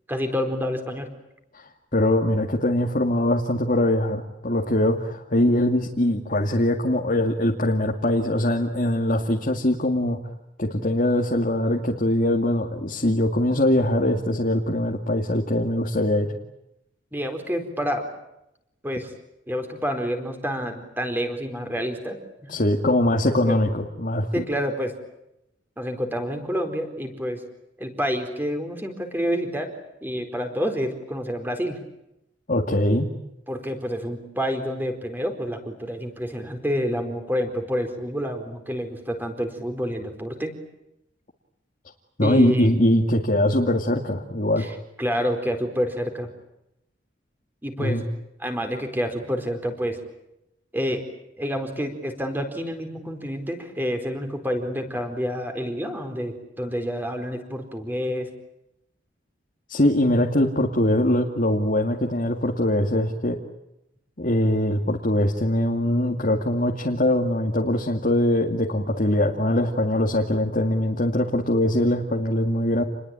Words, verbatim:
casi todo el mundo habla español. Pero mira que te han informado bastante para viajar, por lo que veo. Ahí Elvis, ¿y cuál sería como el, el primer país? O sea, en, en la ficha así como que tú tengas el radar, que tú digas, bueno, si yo comienzo a viajar, este sería el primer país al que me gustaría ir. Digamos que para, pues, digamos que para no irnos tan, tan lejos y más realistas, Sí, como más porque, económico, más... sí, claro, pues nos encontramos en Colombia y pues el país que uno siempre ha querido visitar y para todos es conocer Brasil, Ok, porque pues es un país donde primero pues la cultura es impresionante, el amor por ejemplo por el fútbol, a uno que le gusta tanto el fútbol y el deporte ¿no? Y, y, y y que queda súper cerca, igual. claro, queda súper cerca. Y pues, Mm, además de que queda súper cerca, pues, eh, digamos que estando aquí en el mismo continente, eh, es el único país donde cambia el idioma, donde, donde ya hablan es portugués. Sí, y mira que el portugués, lo, lo bueno que tiene el portugués es que eh, el portugués tiene un, creo que un ochenta o noventa por ciento de, de compatibilidad con el español, o sea que el entendimiento entre el portugués y el español es muy grande.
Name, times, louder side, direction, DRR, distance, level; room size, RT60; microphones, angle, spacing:
voice 1, 0.1-1.1 17.1-18.1 18.8-19.1 19.5-22.6 23.5-23.6 24.3-24.9 25.8-27.4 27.8-29.7 30.0-31.8 33.5-40.5 42.2-42.7 44.6-46.3 47.6-48.0 48.4-50.0 50.7-51.0 51.4-58.3, equal, 10° right, 5 dB, 4.3 m, -28 dB
voice 2, 1.9-10.2 10.6-16.3 22.5-24.4 32.5-33.1 42.2-44.7 47.8-48.0 59.7-63.4 64.2-72.8, left 1 dB, 45° left, 1 dB, 2.3 m, -22 dB
29.0 x 21.5 x 9.0 m, 0.85 s
head